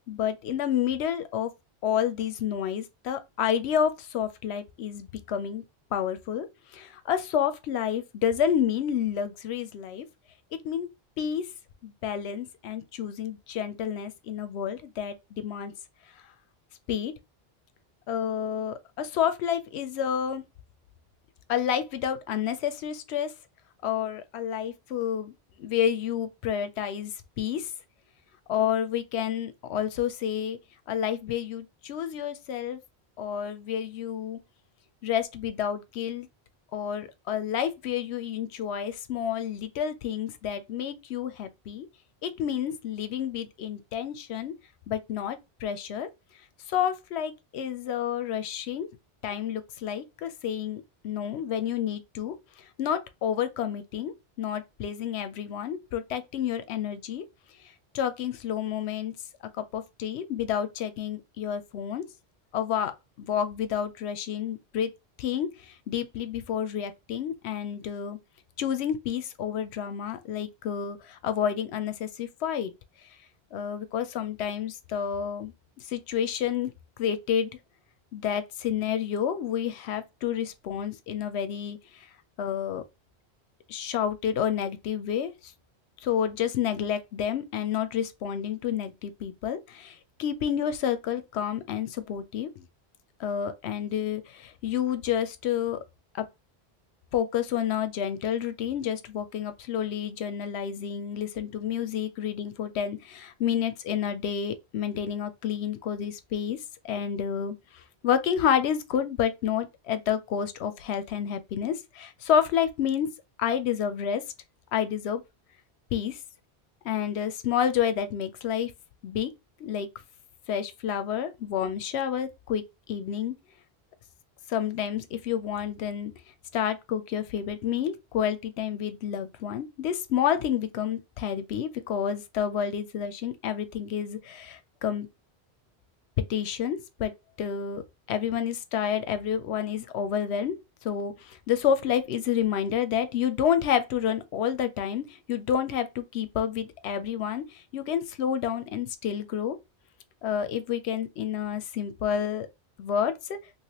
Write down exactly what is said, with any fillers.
But in the middle of all this noise, the idea of soft life is becoming powerful. A soft life doesn't mean luxurious life, it means peace, balance, and choosing gentleness in a world that demands speed. Uh, a soft life is a, a life without unnecessary stress, or a life uh, where you prioritize peace, or we can also say a life where you choose yourself, or where you rest without guilt, or a life where you enjoy small little things that make you happy. It means living with intention but not pressure. Soft like is a rushing time, looks like a saying no when you need to, not overcommitting, not pleasing everyone, protecting your energy, talking slow moments, a cup of tea without checking your phones, a wa- walk without rushing, breathing deeply before reacting, and uh, choosing peace over drama, like uh, avoiding unnecessary fight. Uh, because sometimes the situation created that scenario, we have to respond in a very uh, shouted or negative way, so just neglect them and not responding to negative people, keeping your circle calm and supportive, uh, and uh, you just uh, up- focus on a gentle routine, just walking up slowly, journalizing, listen to music, reading for ten minutes in a day, maintaining a clean cozy space, and uh, working hard is good but not at the cost of health and happiness. Soft life means I deserve rest, I deserve peace, and a small joy that makes life big, like fresh flower, warm shower, quick evening. S- sometimes if you want, then start cook your favorite meal, quality time with loved one. This small thing become therapy, because the world is rushing, everything is competitions, but uh, everyone is tired, everyone is overwhelmed. So the soft life is a reminder that you don't have to run all the time, you don't have to keep up with everyone, you can slow down and still grow. Uh, if we can in a simple words,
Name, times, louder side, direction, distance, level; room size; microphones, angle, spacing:
voice 1, 0.1-1.5 1.8-5.6 5.9-6.5 6.7-10.0 10.5-10.9 11.2-11.5 11.8-15.7 16.9-17.1 18.1-20.4 21.5-23.3 23.8-27.1 27.4-27.7 28.5-30.6 30.9-32.8 33.2-34.4 35.0-36.3 36.7-41.9 42.2-44.5 44.9-46.1 46.7-48.9 49.2-52.3 52.8-54.1 54.4-57.2 57.9-59.1 59.6-62.0 62.5-62.9 63.2-64.9 65.2-68.2 68.6-72.7 73.5-75.5 75.8-76.7 77.0-77.5 78.1-81.8 82.4-82.8 83.7-85.3 86.0-92.6 93.2-95.8 96.1-96.3 97.1-106.6 106.8-113.1 113.4-114.2 114.7-115.2 115.9-116.2 116.8-118.7 119.0-119.3 119.6-119.9 120.5-122.6 122.9-123.3 124.5-126.1 126.5-135.1 136.3-137.1 137.4-137.8 138.1-140.6 140.8-147.4 147.7-149.6 150.2-152.5 152.8-153.4, left 9 dB, 80° left, 0.8 m, -29 dB
3.1 x 3.0 x 2.8 m
omnidirectional pair, 1.1 m